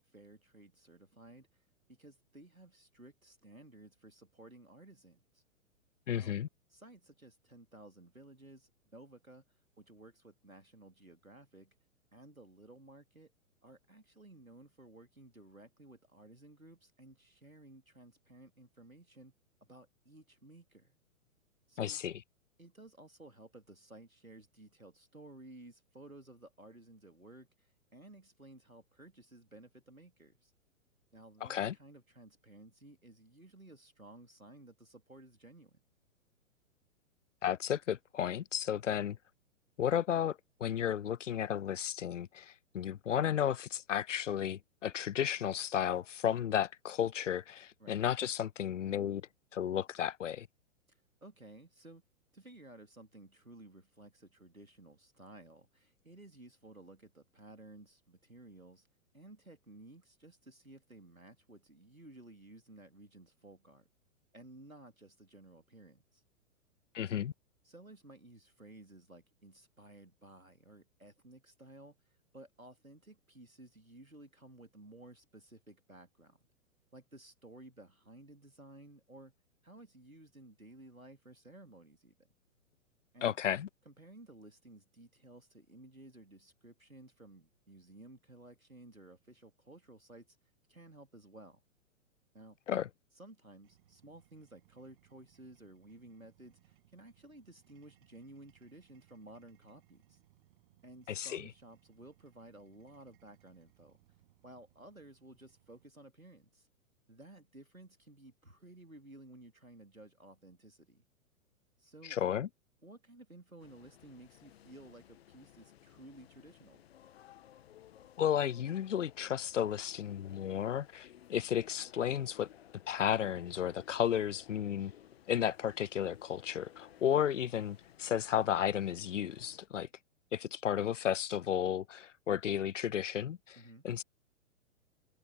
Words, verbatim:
fair trade certified because they have strict standards for supporting artisans. Now, Mm-hmm. sites such as ten thousand Villages, Novica, which works with National Geographic, and The Little Market are actually known for working directly with artisan groups and sharing transparent information about each maker. I So, see. it does also help if the site shares detailed stories, photos of the artisans at work, and explains how purchases benefit the makers. Now, that Okay. kind of transparency is usually a strong sign that the support is genuine. That's a good point. So then, what about when you're looking at a listing and you want to know if it's actually a traditional style from that culture and Right. not just something made to look that way? Okay, so to figure out if something truly reflects a traditional style, it is useful to look at the patterns, materials, and techniques just to see if they match what's usually used in that region's folk art, and not just the general appearance. Now, Mm-hmm. sellers might use phrases like inspired by or ethnic style, but authentic pieces usually come with a more specific background, like the story behind a design or how it's used in daily life or ceremonies, even. And Okay. comparing the listing's details to images or descriptions from museum collections or official cultural sites can help as well. Now, Sure. sometimes small things like color choices or weaving methods can actually distinguish genuine traditions from modern copies. And I some see. shops will provide a lot of background info, while others will just focus on appearance. That difference can be pretty revealing when you're trying to judge authenticity. So, Sure. what kind of info in a listing makes you feel like a piece is truly traditional? Well, I usually trust a listing more if it explains what the patterns or the colors mean in that particular culture, or even says how the item is used, like if it's part of a festival or daily tradition. Hmm. And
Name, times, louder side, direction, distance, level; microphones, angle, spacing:
voice 1, 0.1-1.5 1.9-5.4 6.1-6.3 6.7-9.5 9.8-11.8 12.1-13.3 13.6-19.3 19.6-20.9 21.7-22.0 22.6-30.5 31.1-35.8 47.8-48.0 50.9-52.0 52.3-58.9 59.1-63.8 64.3-66.2 67.1-67.3 67.6-72.0 72.3-76.4 76.9-79.3 79.6-82.2 83.1-83.4 83.9-90.4 90.7-91.6 92.3-92.6 93.2-100.2 100.8-104.0 104.4-106.7 107.1-111.1 111.8-112.2 112.8-116.8 127.1-127.3 133.6-133.9, right 1 dB, 90° right, 3.5 m, -55 dB
voice 2, 6.1-6.5 21.8-22.1 31.4-31.7 37.4-39.2 39.8-50.5 66.9-67.3 83.2-83.7 92.7-92.9 101.1-101.5 112.0-112.5 118.2-122.5 122.9-124.9 125.3-129.9 130.3-133.6 133.8-134.0, left 9 dB, 65° left, 0.6 m, -33 dB
sound 1, 93.6-105.9, right 17 dB, 40° right, 7.2 m, -68 dB
sound 2, 113.6-129.7, left 11 dB, 50° left, 2.1 m, -58 dB
figure-of-eight pair, 110°, 40 cm